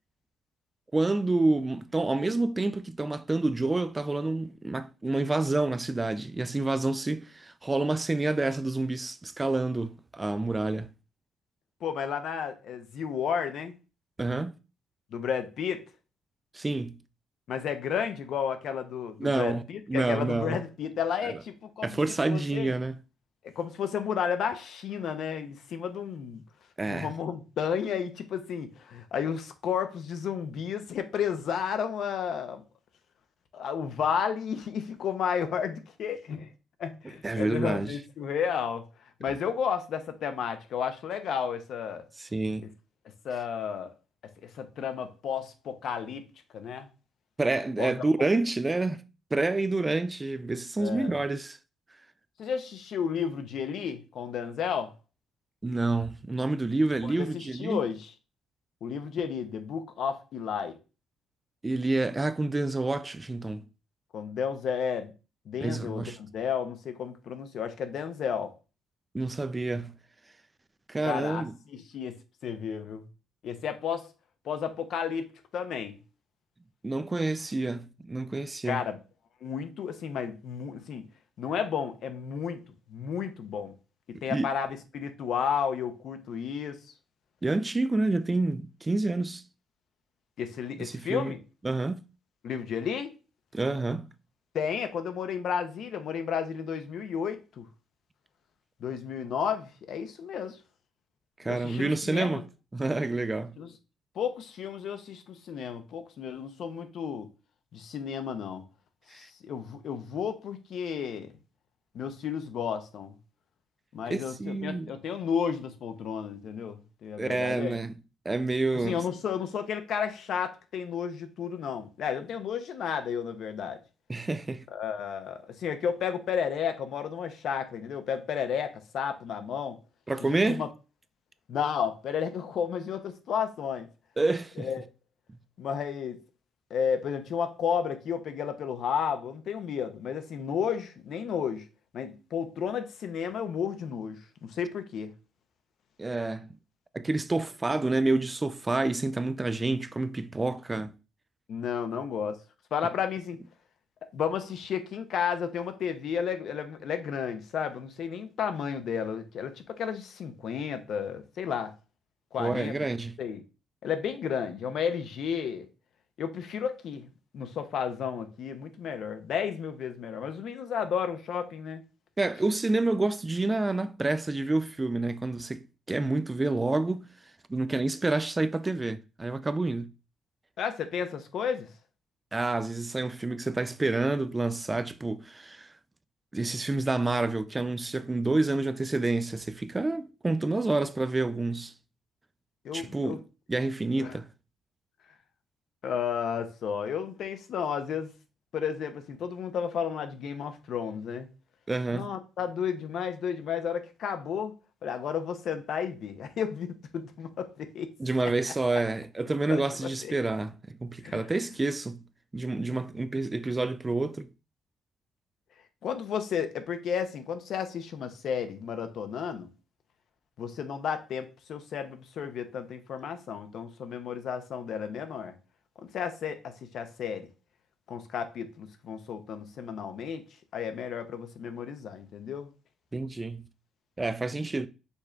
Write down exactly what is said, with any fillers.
Quando, então, ao mesmo tempo que estão matando o Joel, tá rolando um- uma, uma invasão na cidade. E essa invasão se rola uma ceninha dessa dos zumbis escalando a muralha. Pô, mas lá na é, Z-War, né? Aham. Do Brad Pitt. Sim. Mas é grande igual aquela do, do Brad Não, Pitt, que não, aquela do não. Brad Pitt, ela é tipo É como se forçadinha, fosse, né? é como se fosse a muralha da China, né? Em cima de, um, de uma É. montanha e tipo assim, aí os corpos de zumbis represaram a, a- o vale e ficou maior do que É é um negócio verdade. surreal. Mas eu gosto dessa temática, eu acho legal essa Sim. essa essa, essa trama pós-apocalíptica, né? Pré, é, durante, né? Pré e durante. Esses são os melhores. Você já assistiu o livro de Eli com o Denzel? Não. O nome do livro é Pode Livro de assistir Eli. hoje. O livro de Eli, The Book of Eli, Ele é. Ah, com Denzel Washington. com Denzel, é, Denzel Denzel ou Washington. Denzel, não sei como que pronuncia, eu acho que é Denzel. Não sabia. Cara, Caramba. assiste esse pra você ver, viu? Esse é pós, pós-apocalíptico também. Não conhecia. Não conhecia. Cara, muito, assim, mas, mu- assim, não é bom, é muito, muito bom. E tem a E, parada espiritual e eu curto isso. e é antigo, né? Já tem quinze anos Esse, li- esse esse filme. filme, Aham. o livro de Eli, Aham. tem, é quando eu morei em Brasília, eu morei em Brasília em dois mil e oito, dois mil e nove, é isso mesmo. Eu Cara, assisti viu no no cinema. cinema? Que legal. Os- Poucos filmes eu assisto no cinema, poucos mesmo. Eu não sou muito de cinema, não. Eu, v- eu vou porque meus filhos gostam, mas eu, eu tenho, Esse. eu tenho nojo das poltronas, entendeu? A É, verdade é essa. né? É Assim, meio. eu não sou, eu não sou aquele cara chato que tem nojo de tudo, não. É, eu não tenho nojo de nada, eu, na verdade. Ah, assim, aqui eu pego perereca, eu moro numa chácara, entendeu? Eu pego perereca, sapo na mão Pra e fico comer? uma. Não, perereca eu como, mas em outras situações. É. Mas, é, por exemplo, tinha uma cobra aqui, eu peguei ela pelo rabo, eu não tenho medo. Mas assim, nojo, nem nojo. Mas poltrona de cinema eu morro de nojo. Não sei por quê. É. Aquele estofado, né? Meio de sofá e senta muita gente, come pipoca. Não, não gosto. Se falar pra mim assim, vamos assistir aqui em casa, eu tenho uma T V, ela é, ela é- ela é grande, sabe? Eu não sei nem o tamanho dela. Ela é tipo aquelas de cinquenta, sei lá, Pô, é quarenta, não grande. sei. Ela é bem grande, é uma L G. Eu prefiro aqui, no sofazão aqui, é muito melhor. Dez mil vezes melhor. Mas os meninos adoram shopping, né? É, o cinema eu gosto de ir na, na pressa de ver o filme, né? Quando você quer muito ver logo, não quer nem esperar sair pra T V. Aí eu acabo indo. Ah, você tem essas coisas? Ah, às vezes sai um filme que você tá esperando lançar, tipo, esses filmes da Marvel que anuncia com dois anos de antecedência. Você fica contando as horas pra ver alguns. Eu, Tipo, eu, Guerra Infinita. ah, só, eu não tenho isso não. Às vezes, por exemplo, assim, todo mundo tava falando lá de Game of Thrones, né? Aham. Não, tá doido demais, doido demais. A hora que acabou, falei, agora eu vou sentar e ver. Aí eu vi tudo de uma De vez. uma vez só, é. Eu também não Só de gosto uma de vez. esperar. É complicado. Até esqueço de, um- de uma- um pe- episódio pro outro. Quando você. É porque é assim, quando você assiste uma série maratonando, você não dá tempo pro seu cérebro absorver tanta informação. Então sua memorização dela é menor. Quando você asse- assiste a série com os capítulos que vão soltando semanalmente, aí é melhor para você memorizar, entendeu? Entendi. É, faz sentido.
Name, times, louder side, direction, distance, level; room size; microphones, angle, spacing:
voice 1, 0.9-10.9 14.2-14.5 16.5-17.0 19.2-19.6 19.9-20.6 21.2-21.4 21.8-23.0 26.8-27.1 37.2-37.9 42.2-42.7 47.4-49.0 49.3-51.6 55.6-57.8 61.6-63.6 65.6-66.2 69.1-69.9 70.9-71.5 76.8-78.8 84.3-84.5 87.4-89.4 90.8-91.3 91.6-92.0 93.5-94.1 101.4-102.4 102.7-103.6 109.1-109.3 114.1-114.9 117.2-117.9 118.3-119.0 124.1-124.6 130.1-130.6 134.2-134.7 146.0-146.5 146.9-150.9 162.4-163.2 172.2-177.1 177.5-179.9 182.3-185.7 186.3-191.7 192.7-193.2 193.5-194.3 201.7-202.1 208.0-212.0 212.3-214.3 232.9-233.5 234.0-234.7, right 2 dB, 20° right, 0.3 m, -28 dB
voice 2, 11.8-13.8 15.1-15.9 17.5-22.0 22.3-22.7 23.4-26.4 26.9-32.6 33.5-36.5 36.8-38.9 39.2-42.1 42.6-42.7 43.2-43.9 44.4-46.2 46.5-46.9 47.8-47.9 50.8-51.1 52.4-54.9 57.0-58.1 58.8-60.8 64.1-65.1 65.5-68.5 71.0-72.2 72.4-73.0 73.4-74.1 74.4-76.0 78.7-79.0 79.4-81.0 81.4-82.6 82.9-83.7 84.1-86.8 90.4-91.4 92.4-93.1 94.5-97.7 98.8-100.6 101.5-102.4 103.6-103.7 104.2-107.3 107.7-108.6 109.1-111.3 111.9-113.2 113.9-117.8 118.7-123.8 124.7-129.8 130.3-130.7 131.5-133.9 134.6-134.8 135.6-136.2 136.7-141.6 141.9-145.1 151.5-152.4 152.7-153.4 154.1-161.7 162.3-162.7 163.2-163.4 163.8-165.7 166.2-167.1 167.3-171.8 180.6-181.7 192.6-193.2 194.0-194.1 195.8-198.1 198.5-201.3 201.9-204.5 204.8-207.9 209.5-210.1 211.0-211.3 215.8-219.5 220.4-225.4 225.8-227.3 227.9-230.2 230.5-232.5, left 7 dB, 70° left, 0.6 m, -32 dB
5.2 x 3.2 x 2.4 m
cardioid pair, 90°, 0 cm